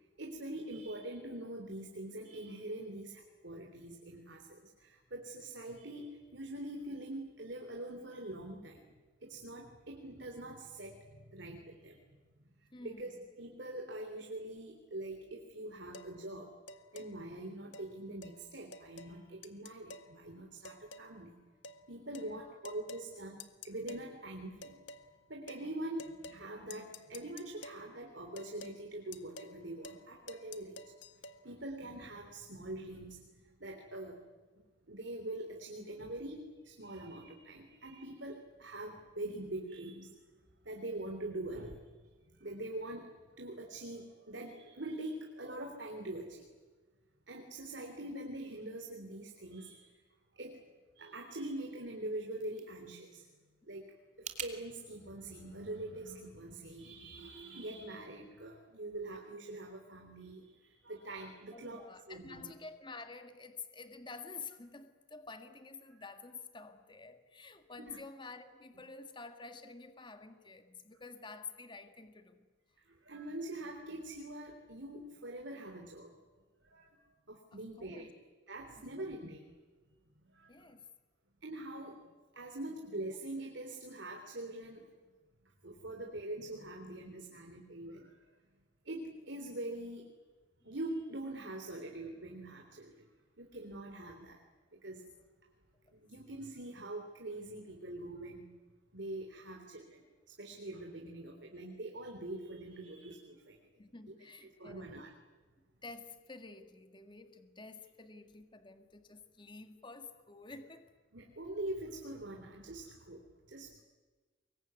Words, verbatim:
It's very important to know these things and inherent these qualities in ourselves. But society, usually, if you link, live alone for a long time, it's not, it does not set right with them, because Hmm. people are usually like, if you have a job, then why are you not taking the next step? Why are you not getting married? Why not start a family? People want all this done within a time frame. But everyone have that everyone should have that opportunity to do whatever they want at whatever age. People can have small dreams that uh, they will achieve in a very small amount of time. And people have very big dreams that they want to do alone, that they want to achieve, that will take a lot of time to achieve. And society, when they hinders with these things, it actually make an individual very anxious. Like if parents keep on saying, or relatives keep on saying, get married, uh, you will have, you should have a family. The time, the clock Yeah, is and once you ticking. get married, it's it, it doesn't. The, the funny thing is, it doesn't stop there. Once Yeah, you're married, people will start pressuring you for having kids because that's the right thing to do. and once you have kids, you are you forever have a job of Of being course, parent. That's never ending. yes. And how, as much blessing it is to have children, for for the parents who have, they understand it very well. It is very, you don't have solitude when you have children. You cannot have that, because you can see how crazy people go when they have children, especially at the beginning of it. Like they all wait for them to go to school finally, even if it's for one hour. Desperately, they wait desperately for them to just leave for school. Only if it's for one hour, just go. Just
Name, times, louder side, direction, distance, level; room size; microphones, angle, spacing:
voice 1, 0.2-8.8 9.2-12.0 12.8-16.5 16.9-21.3 21.9-23.4 23.6-24.8 25.3-30.8 31.4-33.2 33.6-34.1 34.9-40.1 40.6-41.8 42.3-46.4 47.3-49.9 50.3-50.6 50.9-53.2 53.6-53.9 54.2-61.8 62.1-62.5 67.8-68.0 73.0-76.1 76.6-77.0 77.3-78.1 78.5-79.4 80.3-80.7 81.4-82.0 82.3-84.9 85.6-88.1 88.8-90.1 90.6-92.9 93.4-94.4 94.8-95.0 95.9-98.5 98.9-100.0 100.4-103.6 104.1-104.2 104.4-105.1 111.1-113.2 113.5-113.8, right 1 dB, 65° right, 3.5 m, -44 dB
voice 2, 12.7-13.3 22.1-22.6 61.5-72.5 77.5-78.1 78.8-79.1 80.5-80.9 81.8-81.9 103.8-104.9 105.6-110.9, left 4 dB, 25° left, 1.9 m, -50 dB
sound 1, 15.9-16.1 16.7-17.1 17.7-17.9 18.2-18.4 18.7-19.2 19.4-20.1 20.6-21.1 21.6-21.8 22.1-22.3 22.6-23.1 23.4-24.1 24.6-25.1 25.5-25.7 26.0-26.4 26.7-27.8 28.4-28.8 29.1-29.6 29.8-30.0 30.3-31.4, left 2 dB, 65° left, 1.6 m, -49 dB
sound 2, 51.9-54.6, right 8 dB, 40° right, 2.6 m, -48 dB
25.0 x 22.5 x 9.6 m
head